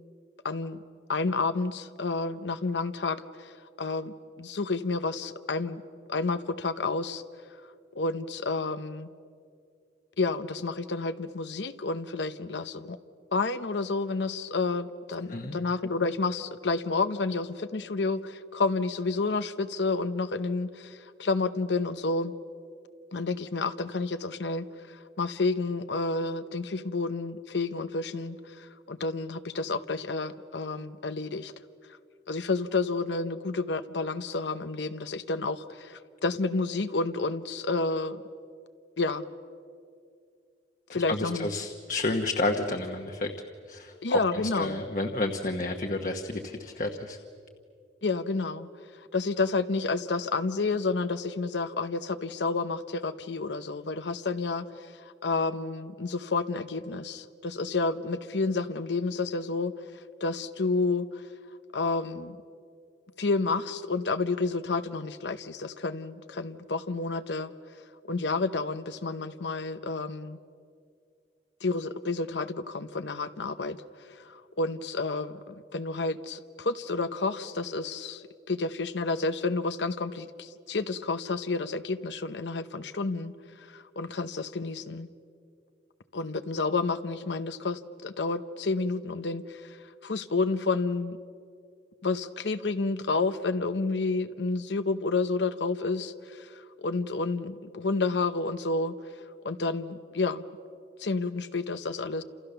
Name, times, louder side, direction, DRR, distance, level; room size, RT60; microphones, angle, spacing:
voice 1, 0.4-0.8 1.1-3.5 3.8-5.8 6.1-7.2 7.9-9.1 10.2-13.0 13.3-22.3 23.1-31.5 32.3-38.2 39.0-39.2 40.9-41.5 44.0-44.8 48.0-48.7 49.1-54.9 55.2-59.7 60.2-61.2 61.7-62.4 63.2-67.5 68.1-70.4 71.6-73.8 74.1-83.3 83.6-85.1 86.1-89.8 90.0-91.2 92.0-98.9 99.4-100.4 101.0-102.2, left 3 dB, 85° left, 11 dB, 0.8 m, -30 dB
voice 2, 40.9-43.3 43.7-44.2 44.5-47.2, left 2 dB, 45° left, 3 dB, 1.2 m, -30 dB
29.5 x 28.0 x 6.9 m, 2.4 s
head